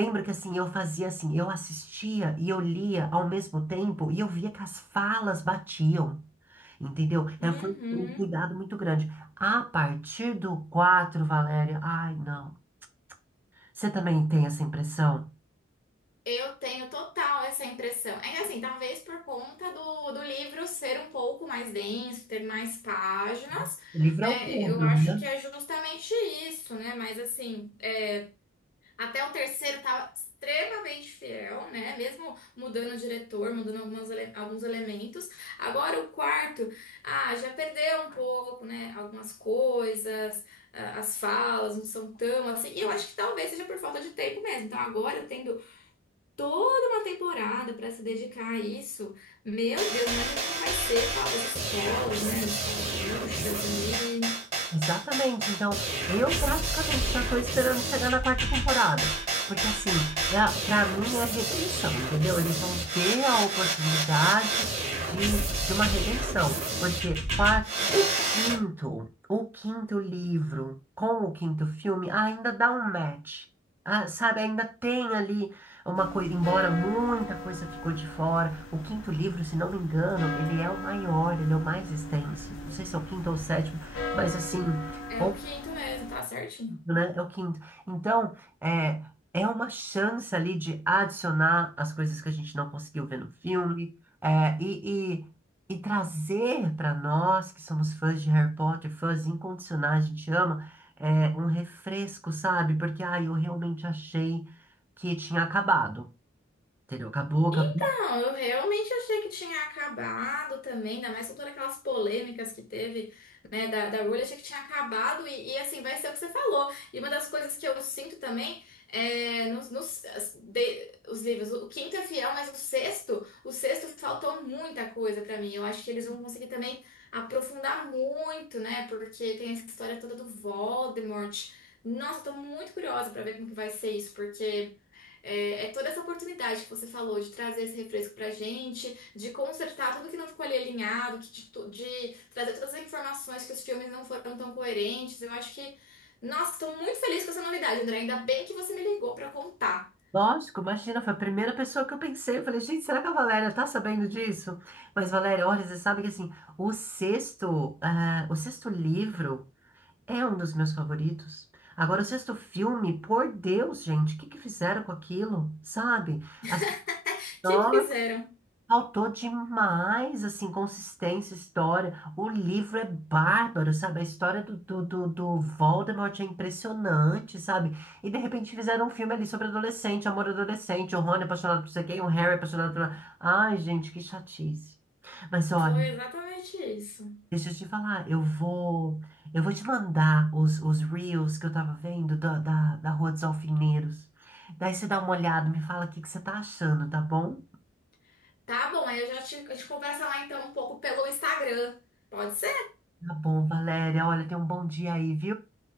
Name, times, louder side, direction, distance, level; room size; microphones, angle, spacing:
voice 1, 0.0-6.2 6.5-12.5 13.8-15.3 23.6-23.7 23.9-25.2 54.7-73.4 73.9-85.3 86.7-89.1 89.3-93.9 94.2-95.3 95.7-104.5 105.0-106.1 106.9-107.9 150.1-159.4 160.1-166.6 167.4-167.8 168.7-184.7 185.0-186.0 187.3-197.4 203.0-205.3, right 1 dB, 10° right, 0.3 m, -28 dB
voice 2, 7.4-8.2 16.3-28.3 29.0-30.1 30.4-45.8 46.4-54.4 85.1-86.8 107.5-149.9 166.4-168.2 185.6-187.2 198.5-201.8 202.1-202.7, left 3 dB, 45° left, 0.7 m, -32 dB
sound 1, 49.8-68.6, right 2 dB, 35° right, 0.7 m, -30 dB
sound 2, 75.9-86.2, left 2 dB, 85° left, 0.6 m, -38 dB
4.1 x 2.2 x 2.7 m
head